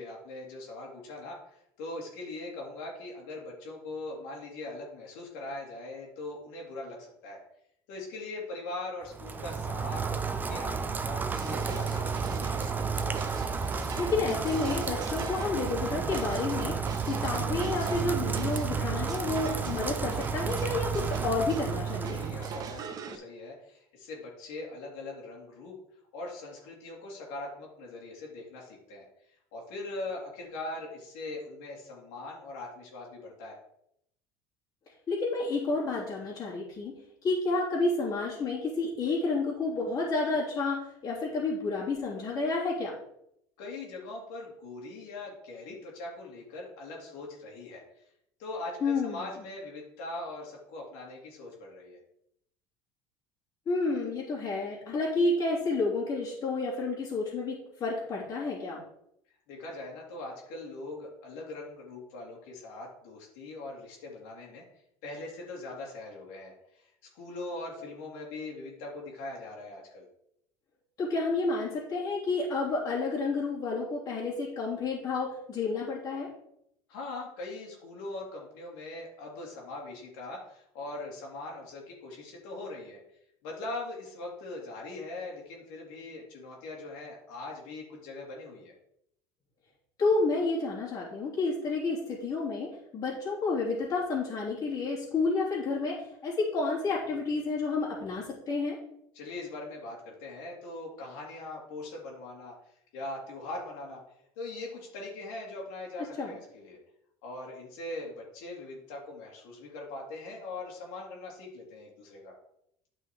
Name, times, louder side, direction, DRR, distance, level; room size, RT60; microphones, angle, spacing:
voice 1, 0.0-7.4 7.9-12.9 22.1-25.7 26.1-29.1 29.5-33.6 43.6-48.0 48.4-52.0 59.5-64.6 65.0-66.9 67.1-70.1 76.9-83.0 83.4-88.7 99.1-102.5 102.9-104.0 104.4-106.8 107.2-112.3, left 2 dB, 80° left, -2 dB, 3.2 m, -41 dB
Rain, 9.1-22.9, right 5 dB, 20° right, 0.7 m, -32 dB
sound 1, 11.3-23.2, right 6 dB, 40° right, 1.2 m, -42 dB
voice 2, 14.0-22.2 35.1-36.9 37.2-42.9 48.8-49.4 53.6-58.8 71.0-76.3 90.0-98.8 106.2-106.4, left 3 dB, 35° left, -7 dB, 3.3 m, -30 dB
9.7 x 5.5 x 4.8 m, 0.75 s
supercardioid pair, 115°, 10 cm